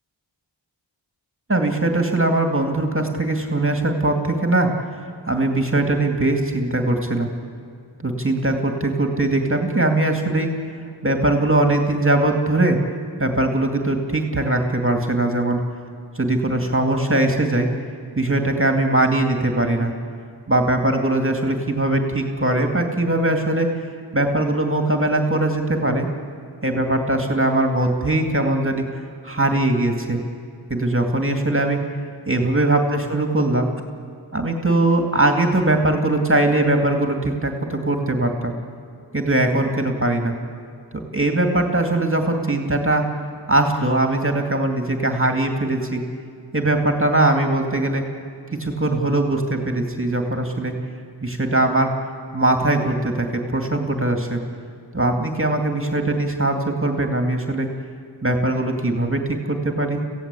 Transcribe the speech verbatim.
না, বিষয়টা আসলে আমার বন্ধুর কাছ থেকে শুনে আসার পর থেকে না, আমি বিষয়টা নিয়ে বেশ চিন্তা করছিলাম। তো চিন্তা করতে, করতেই দেখলাম কি আমি আসলেই ব্যাপারগুলো অনেকদিন যাবৎ ধরে ব্যাপারগুলো কিন্তু ঠিকঠাক রাখতে পারছি না। যেমন যদি কোনো সমস্যা এসে যায়, বিষয়টাকে আমি মানিয়ে নিতে পারি না। বা ব্যাপারগুলো যে আসলে কিভাবে ঠিক করে বা কিভাবে আসলে ব্যাপারগুলো মোকাবেলা করা যেতে পারে, এই ব্যাপারটা আসলে আমার মধ্যেই কেমন জানি হারিয়ে গিয়েছে। কিন্তু যখনই আসলে আমি এভাবে ভাবতে শুরু করলাম, আমি তো আগে তো ব্যাপারগুলো চাইলে ব্যাপারগুলো ঠিকঠাক মতো করতে পারতাম। কিন্তু এখন কেন পারি না? তো এই ব্যাপারটা আসলে যখন চিন্তাটা আসলো, আমি যেন কেমন নিজেকে হারিয়ে ফেলেছি। এই ব্যাপারটা না আমি বলতে গেলে কিছুক্ষণ হলেও বুঝতে পেরেছি যখন আসলে বিষয়টা আমার মাথায় ঘুরতে থাকে, প্রসঙ্গটা আসে। তো আপনি কি আমাকে বিষয়টা নিয়ে সাহায্য করবেন? আমি আসলে ব্যাপারগুলো কিভাবে ঠিক করতে পারি?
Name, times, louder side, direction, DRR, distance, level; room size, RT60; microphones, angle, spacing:
voice 1, 1.5-4.7 5.3-7.3 8.0-10.5 11.0-12.8 13.2-15.6 16.1-17.7 18.2-19.9 20.5-23.8 24.1-26.1 26.6-30.2 30.7-31.8 32.3-33.7 34.3-38.5 39.1-40.3 41.1-43.0 43.5-46.0 46.5-48.0 48.6-50.7 51.2-51.9 52.3-54.4 54.9-57.7 58.2-60.0, right 2 dB, 25° right, 4 dB, 2.3 m, -21 dB
27.0 x 16.0 x 8.3 m, 2.3 s
wide cardioid pair, 45°, 46 cm